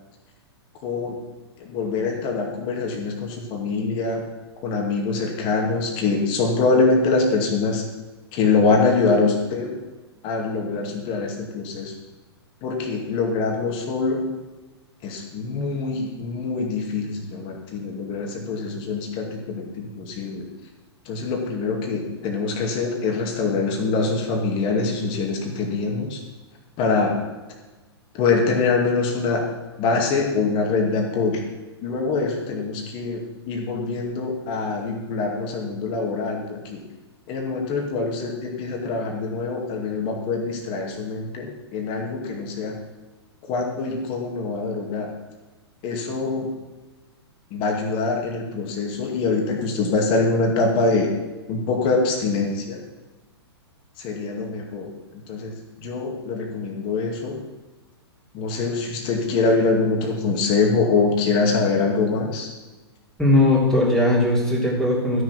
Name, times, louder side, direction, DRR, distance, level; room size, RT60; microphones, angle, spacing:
voice 1, 0.8-1.2 1.6-4.3 4.6-7.8 8.3-9.7 10.2-11.9 12.6-14.3 15.0-20.5 21.1-26.2 26.8-27.2 28.2-29.5 29.8-31.4 31.8-33.2 33.5-36.8 37.3-42.8 43.5-45.1 45.8-46.5 47.5-51.1 51.5-52.8 54.0-54.9 55.3-57.4 58.3-62.5, left 4 dB, 35° left, 0 dB, 2.4 m, -24 dB
voice 2, 63.2-65.2, left 1 dB, 5° left, -3 dB, 3.1 m, -19 dB
12.5 x 6.7 x 6.2 m, 1.2 s
figure-of-eight pair, 110°, 14 cm